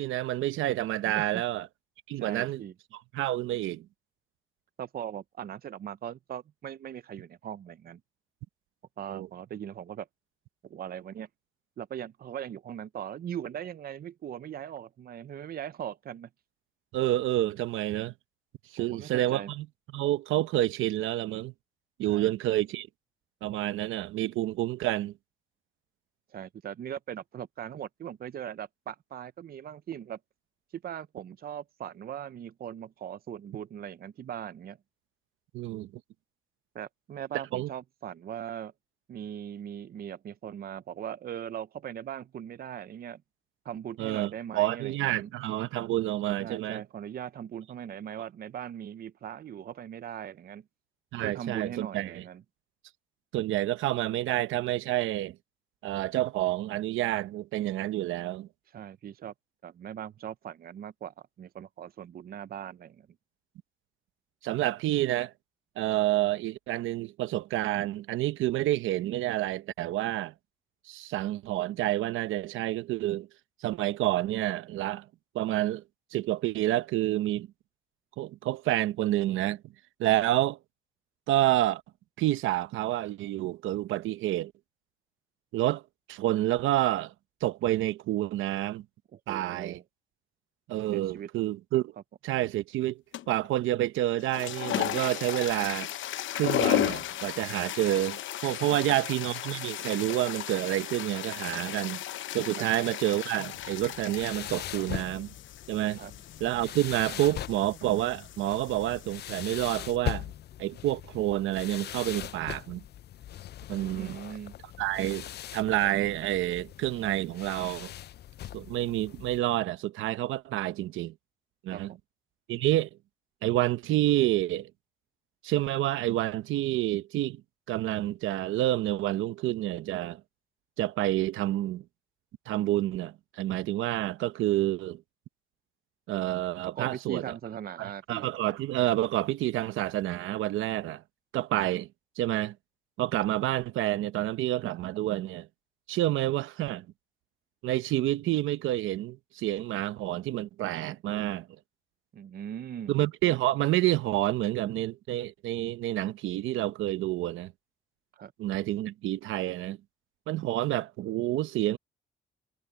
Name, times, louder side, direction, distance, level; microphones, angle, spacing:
voice 1, 0.0-1.7 2.1-2.6 3.1-3.9 9.1-9.3 16.9-18.1 18.7-19.7 19.9-21.5 22.0-22.9 23.4-25.1 35.5-35.9 37.5-37.7 44.0-46.8 51.1-52.2 53.3-55.4 55.8-58.5 64.4-65.3 65.8-70.3 70.9-73.3 73.6-75.0 75.3-75.8 76.1-77.5 78.2-79.6 80.0-80.6 81.3-81.8 82.2-84.5 85.5-85.8 86.1-87.1 87.4-88.8 89.3-89.8 90.7-91.9 92.2-93.0 93.3-95.9 96.3-102.0 102.3-105.3 105.7-106.0 106.4-110.3 110.6-112.8 113.7-114.2 114.8-117.9 118.5-121.1 121.6-121.9 122.5-122.9 123.4-124.7 125.4-127.4 127.7-130.2 130.8-131.8 132.5-135.0 136.1-137.3 137.8-141.0 141.3-141.9 142.2-142.5 143.0-145.5 145.9-146.9 147.6-151.5 152.9-157.5 158.4-159.8 160.3-161.8, right 15 dB, 85° right, 0.8 m, -28 dB
voice 2, 1.0-1.4 2.2-2.7 4.8-8.0 9.0-10.1 10.6-11.3 11.8-16.3 18.8-19.5 22.0-22.3 26.3-30.2 30.7-34.8 36.7-38.7 39.1-43.2 43.6-45.3 46.4-50.6 51.2-52.4 58.7-59.3 59.6-63.1 89.1-89.8 90.9-91.3 98.7-99.0 102.5-102.7 105.9-106.1 114.0-114.5 121.7-122.0 136.8-138.3 152.1-152.9 158.2-158.3, right 10 dB, 50° right, 0.6 m, -40 dB
sound 1, 93.1-93.5 94.1-110.0, left 13 dB, 75° left, 0.9 m, -35 dB
sound 2, 103.5-119.4, left 12 dB, 55° left, 0.5 m, -41 dB
cardioid pair, 90°, 20 cm